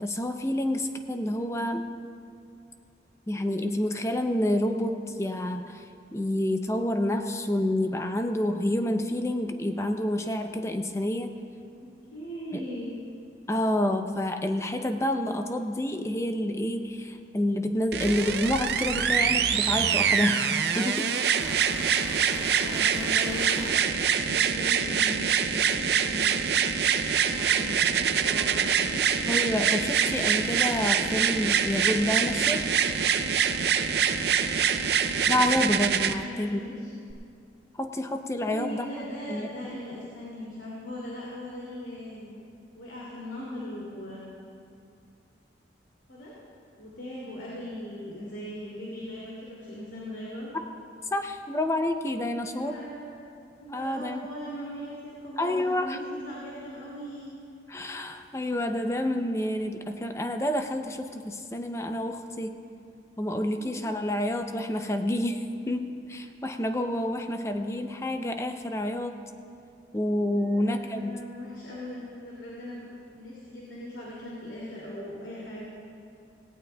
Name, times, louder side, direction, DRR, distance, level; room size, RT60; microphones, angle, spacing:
voice 1, 0.0-1.9 3.3-5.8 6.1-11.3 12.5-12.6 13.5-21.1 29.3-32.7 35.2-36.6 37.8-38.9 39.3-39.8 51.1-52.7 53.7-54.3 55.4-56.0 57.7-62.5 63.2-69.1 69.9-71.2, left 1 dB, 15° left, 6 dB, 0.5 m, -28 dB
voice 2, 11.7-12.9 22.0-26.6 27.3-29.0 33.8-34.6 36.2-36.9 38.5-42.4 42.7-44.2 46.1-46.4 46.8-50.5 52.5-53.2 53.6-57.3 63.5-63.9 70.3-72.9 73.2-75.7, equal, 75° left, -7 dB, 2.6 m, -40 dB
sound 1, 17.9-36.1 37.1-37.2, right 7 dB, 55° right, 0.5 m, -25 dB
Stream, 18.0-23.7, right 1 dB, 20° right, 2.7 m, -42 dB
17.5 x 17.5 x 2.3 m, 2.5 s
head